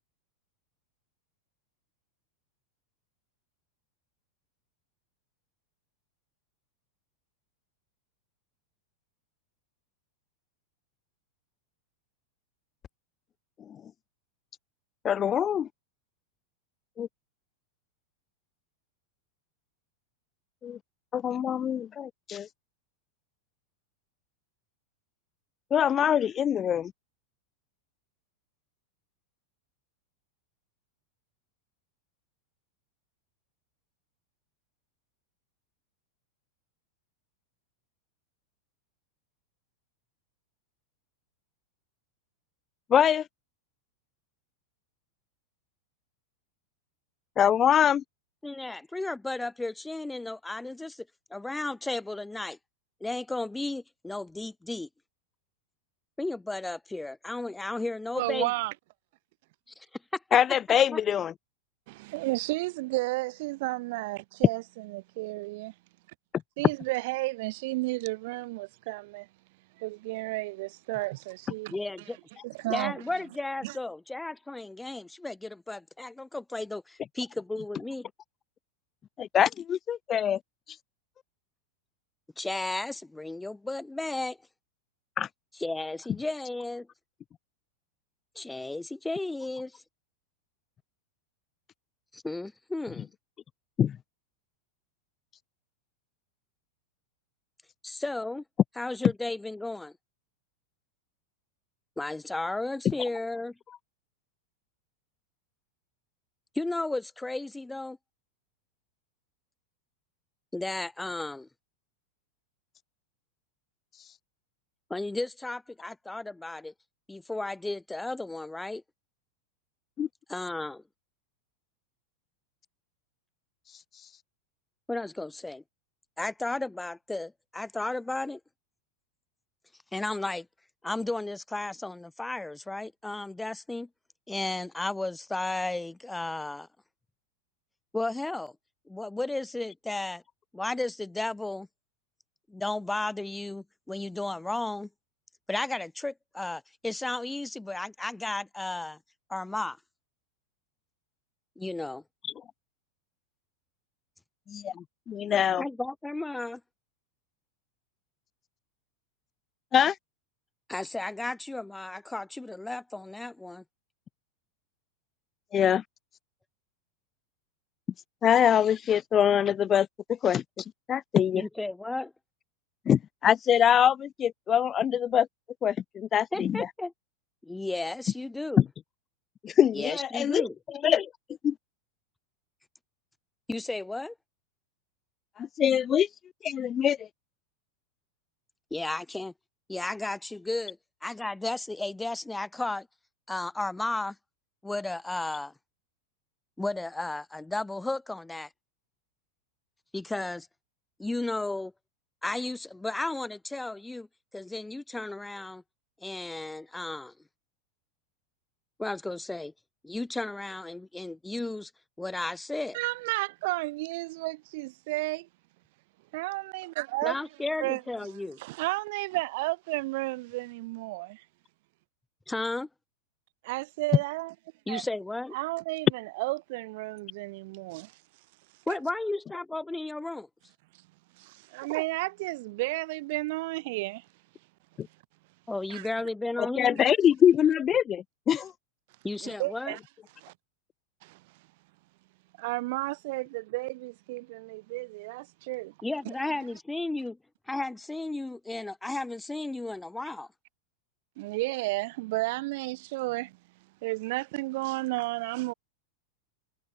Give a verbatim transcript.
Shalom. Shalom, mommy. Back here. Well, I'm already in the room. But, Shalom. That. Bring her butt up here. She ain't in no audience. This is a round table tonight. It ain't gonna be no deep, deep. Bring your butt up here. I don't, I don't hear no So baby. wow. How that baby doing? Yeah, she's good. She's on my chest in the carrier. She's behaving. She knew the room was coming, was getting ready to start, so she Yeah, J- she's calm. Jazz. Where did Jazz go? Jazz playing games. She better get her butt back. Don't go play no peekaboo with me. Like, I didn't see that. Jazz, bring your butt back. Jazzy Jazz. Jazzy Jazz. Mm-hmm. So, how's your day been going? My Zara's here. You know what's crazy though? That um on this topic I thought about it before I did the other one, right? Um what I was gonna say. I thought about the I thought about it and I'm like, I'm doing this class on the fires, right? Um, Destiny. And I was like, uh well hell, what what is it that why does the devil don't bother you when you're doing wrong? But I got a trick. Uh, it sounds easy, but I, I got uh, Arma, you know. Yeah. You know. I got Arma. Huh? I said, I got you, Arma. I caught you to the left on that one. Yeah. I always get thrown under the bus with the question. I see you. You said what? I said I always get thrown under the bus with the questions. I see you. Yes, you do. Yes, Yeah, you at least do. a little. You say what? I said at least you can admit it. Yeah, I can. Yeah, I got you good. I got Destiny. Hey, Destiny, I caught uh, Arma with a uh, with a, uh, a double hook on that. Because you know I used, but I don't want to tell you because then you turn around and um, what I was gonna say, you turn around and, and use what I said. I'm not gonna use what you say. I don't even Now I'm open scared to rooms. tell you, I don't even open rooms anymore. huh? I said I don't. You Even, say what? I don't even open rooms anymore. What? Why you stop opening your rooms? I mean, I just barely been on here. Oh, you barely been But on that here. baby keeping her busy. You said what? Our mom said the baby's keeping me busy. That's true. Yeah, because I hadn't seen you. I hadn't seen you in. A, I haven't seen you in a while. Yeah, but I made sure there's nothing going on. I'm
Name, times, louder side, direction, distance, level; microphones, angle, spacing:
voice 1, 15.0-15.7 17.0-17.1 20.6-20.8 21.1-22.5 25.7-26.9 42.9-43.2 47.4-48.0 60.3-61.3 79.2-80.4 85.2-85.3 93.8-93.9 120.0-120.1 154.5-155.6 159.7-160.0 165.5-165.8 168.2-169.9 170.2-171.4 172.9-175.3 175.6-176.6 178.6-178.7 179.4-180.5 180.8-181.1 181.4-181.5 185.4-186.1 186.4-187.1 236.4-238.5, left 9 dB, 25° left, 1.5 m, -24 dB
voice 2, 48.4-52.6 53.0-54.9 56.2-58.5 59.8-59.9 60.1-60.2 60.9-61.0 71.7-72.2 72.7-78.1 82.4-84.4 85.6-86.9 88.4-89.8 92.1-93.1 97.8-98.4 98.8-99.9 102.0-103.6 106.6-108.0 110.5-111.5 114.9-116.7 117.1-118.8 120.3-120.8 124.9-125.6 126.2-128.4 129.9-130.5 130.8-133.9 134.3-136.7 137.9-138.5 138.9-140.2 140.5-141.7 142.5-144.9 145.5-149.0 149.3-149.8 151.6-152.0 155.6-156.6 160.7-163.6 171.3-172.1 176.3-176.9 177.4-178.6 179.7-180.5 183.5-184.1 188.7-189.3 189.7-192.9 193.3-194.2 194.6-195.5 196.6-198.5 199.9-200.5 201.0-201.7 202.2-204.1 204.3-205.6 206.0-207.1 208.8-209.5 209.8-211.7 212.0-212.8 217.0-218.4 222.3-222.7 224.7-225.4 228.7-230.3 235.5-236.8 239.0-239.8 245.8-247.2 247.5-250.3, left 2 dB, 5° left, 5.2 m, -34 dB
voice 3, 58.2-58.7 61.9-65.7 66.6-69.3 69.8-71.7 72.4-72.9 73.6-73.8 212.7-215.3 216.1-217.2 217.6-217.8 218.4-221.2 223.4-224.3 224.7-224.8 225.3-227.9 228.7-228.8 231.2-234.0 235.7-235.9 239.2-239.8 240.2-240.3 241.0-241.2 242.4-245.7 251.2-253.3 253.8-255.5, right 22 dB, 50° right, 3.2 m, -32 dB
figure-of-eight pair, 90°, 0 cm